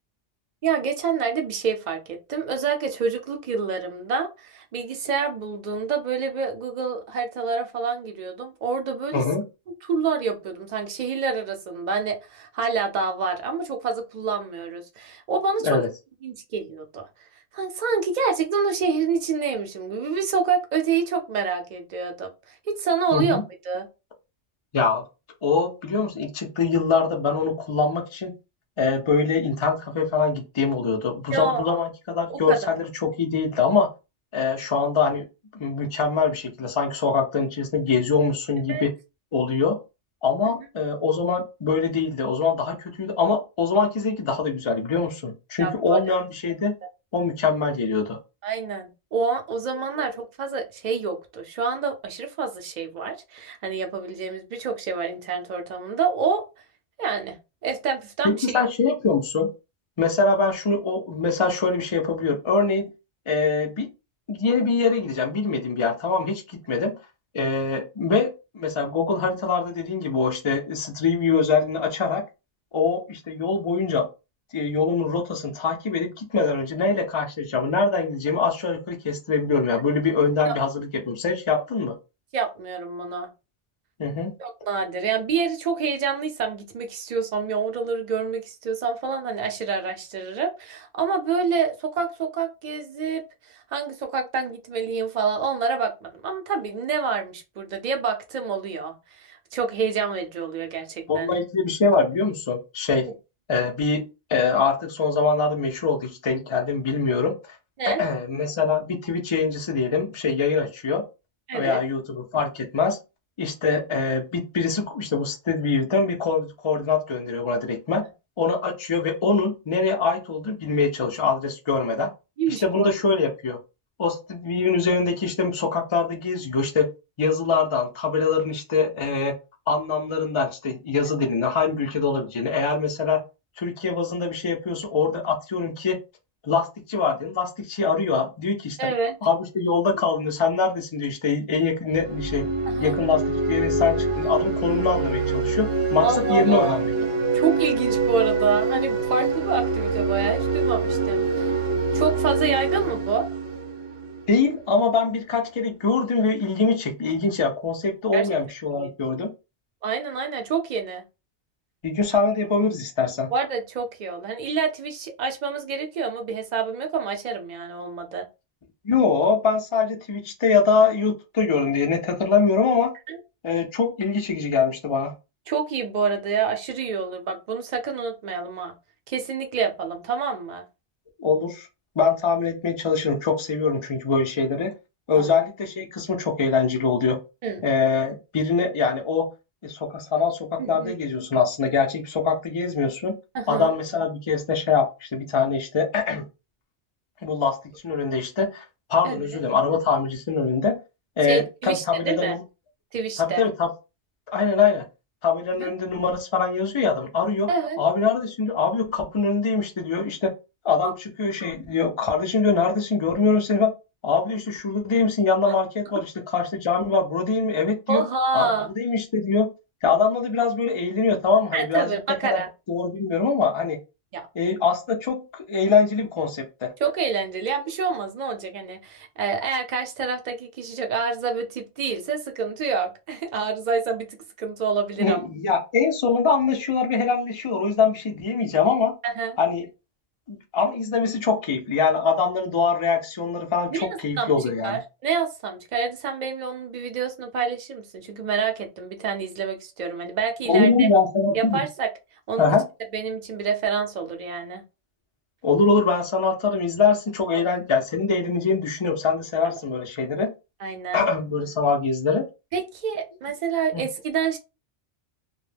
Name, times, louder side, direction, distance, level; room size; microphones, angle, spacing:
voice 1, 0.6-9.2 9.8-15.8 16.2-17.1 17.5-22.3 22.7-23.4 23.7-23.9 31.3-31.8 32.3-32.6 38.7-38.8 45.6-46.0 48.4-56.4 57.0-57.4 57.6-58.6 66.7-66.8 80.5-80.6 81.5-81.6 82.3-83.3 84.4-101.3 107.8-108.0 111.5-111.8 122.4-122.9 138.8-139.1 142.7-143.0 146.0-146.8 147.3-151.5 151.9-153.3 158.1-158.3 158.8-158.9 159.8-161.0 163.3-168.2 173.1-173.2 175.5-178.7 179.1-180.6 185.2-185.3 187.4-187.6 190.6-191.0 193.3-193.7 199.0-199.2 201.3-202.3 202.9-203.4 205.5-205.7 207.5-207.8 210.8-210.9 215.4-215.5 217.9-218.7 221.5-222.5 224.1-224.3 226.8-234.1 234.4-235.2 239.0-239.4 243.7-243.9 244.2-244.3 244.6-250.9 251.3-251.9 252.3-252.5 252.9-254.6 257.3-257.4 259.4-259.6 260.6-261.1 262.5-264.4, right 5 dB, 50° right, 0.6 m, -27 dB
voice 2, 9.1-9.4 15.6-15.9 23.1-23.4 24.7-25.0 25.4-28.4 28.8-33.9 34.3-35.3 35.5-38.9 39.3-39.8 40.2-46.8 47.1-48.2 58.2-59.5 60.0-62.9 63.3-63.9 64.3-67.0 67.3-72.2 72.7-74.1 74.5-81.9 84.0-84.3 101.1-103.1 103.5-107.3 107.9-111.0 111.5-113.0 113.4-118.0 118.4-122.1 122.5-123.6 124.0-126.9 127.2-129.3 129.7-133.2 133.6-136.0 136.4-138.8 139.2-142.4 142.8-146.9 154.3-159.3 161.8-163.3 168.8-172.9 173.4-175.1 181.2-181.7 182.0-184.7 185.1-187.2 187.6-189.3 189.6-193.2 193.5-196.2 197.2-198.6 198.9-200.8 201.2-202.4 203.2-203.7 204.3-204.8 205.2-207.5 207.8-210.3 210.6-213.7 214.0-218.0 218.3-219.5 219.8-222.0 222.2-223.8 224.4-226.7 235.0-238.9 239.4-239.7 240.3-244.8 250.5-251.6 252.4-252.6 255.4-260.3 260.9-262.3 263.7-263.8, left 5 dB, 40° left, 0.4 m, -23 dB
sound 1, 141.9-154.6, right 4 dB, 70° right, 0.9 m, -25 dB
2.2 x 2.1 x 3.2 m
omnidirectional pair, 1.2 m